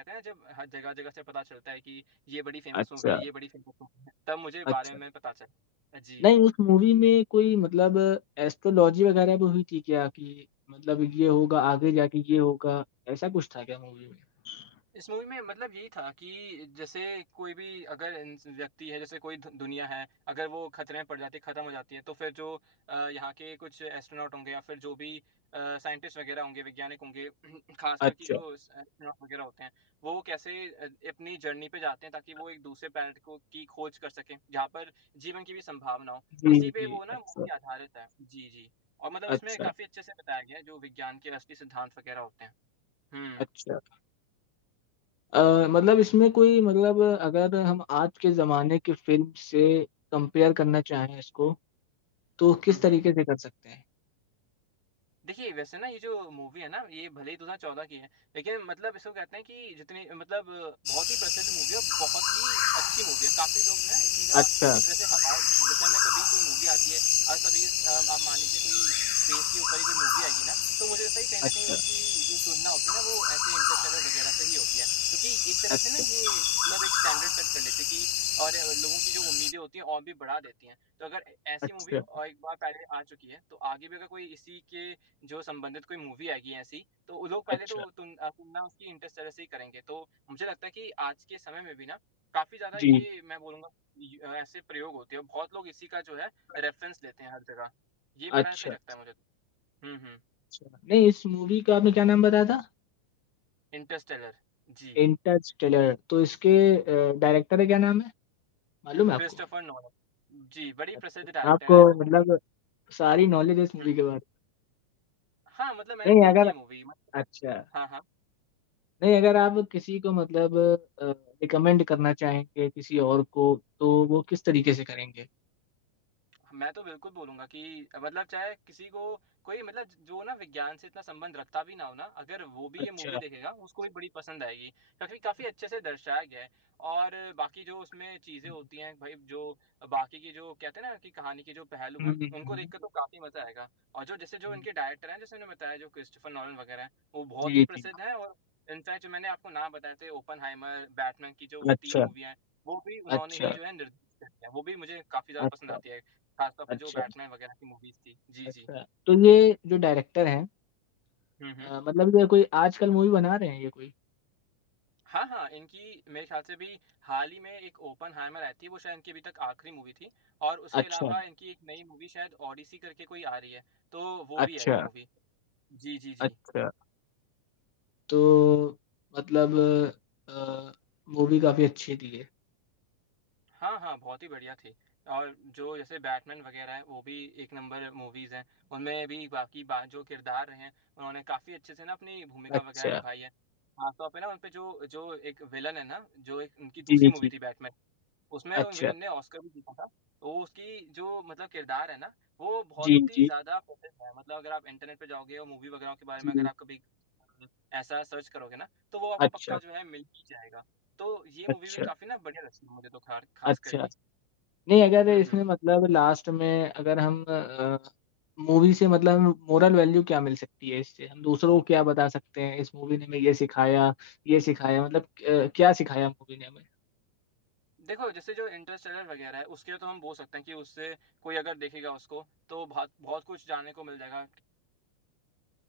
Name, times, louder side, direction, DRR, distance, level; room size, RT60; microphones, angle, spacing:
voice 1, 0.0-3.6 4.0-5.5 5.9-6.3 14.9-22.6 22.9-25.2 25.5-29.7 30.0-36.2 36.5-38.7 39.0-42.5 43.1-43.4 52.7-52.9 55.2-58.1 58.3-64.5 64.8-67.0 67.3-68.9 69.3-74.9 75.2-80.7 81.0-85.0 85.2-92.0 92.3-93.7 94.0-97.7 98.2-99.1 99.8-100.2 103.7-104.4 104.7-105.0 109.1-109.9 110.3-111.8 113.8-114.0 115.5-116.9 117.7-118.0 124.6-124.8 126.5-129.2 129.4-136.5 136.8-139.5 139.8-143.7 143.9-146.9 147.1-148.3 148.7-152.3 152.7-153.9 154.4-156.0 156.4-158.7 161.4-161.7 165.1-170.1 170.4-173.6 173.9-175.0 175.7-176.3 183.5-184.7 185.1-188.4 188.7-190.7 191.0-193.3 193.8-197.7 198.3-199.9 200.2-202.1 202.4-206.8 207.7-208.7 208.9-209.2 209.5-210.6 211.0-213.8 215.1-215.4 227.8-231.0 231.2-234.4, right 3 dB, 40° right, 4.6 m, -39 dB
voice 2, 2.7-3.2 6.2-10.4 10.9-14.1 14.5-14.6 28.0-28.1 36.4-36.7 37.4-37.5 39.3-39.4 43.7-43.8 45.3-49.9 50.1-51.6 52.4-53.8 64.3-64.8 71.7-71.8 81.9-82.0 92.8-93.0 98.3-98.4 100.9-102.6 105.0-108.1 108.9-109.2 111.4-112.4 112.9-114.2 116.1-116.5 117.1-117.6 119.0-121.1 121.4-125.1 133.0-133.2 142.0-142.3 147.5-147.7 151.6-152.1 153.1-153.6 155.4-155.8 158.7-160.5 161.6-163.9 171.0-171.1 174.4-174.9 176.2-176.3 176.5-176.7 178.1-178.7 179.1-179.9 180.3-180.7 181.1-182.2 192.5-193.0 196.9-197.1 198.6-198.9 202.8-203.3 206.2-206.5 209.2-209.6 211.7-211.9 213.5-213.9 214.7-217.8 218.4-226.5, left 11 dB, 70° left, 2.6 m, -23 dB
sound 1, 60.9-79.5, left 13 dB, 85° left, 2.8 m, -27 dB
open air
omnidirectional pair, 3.7 m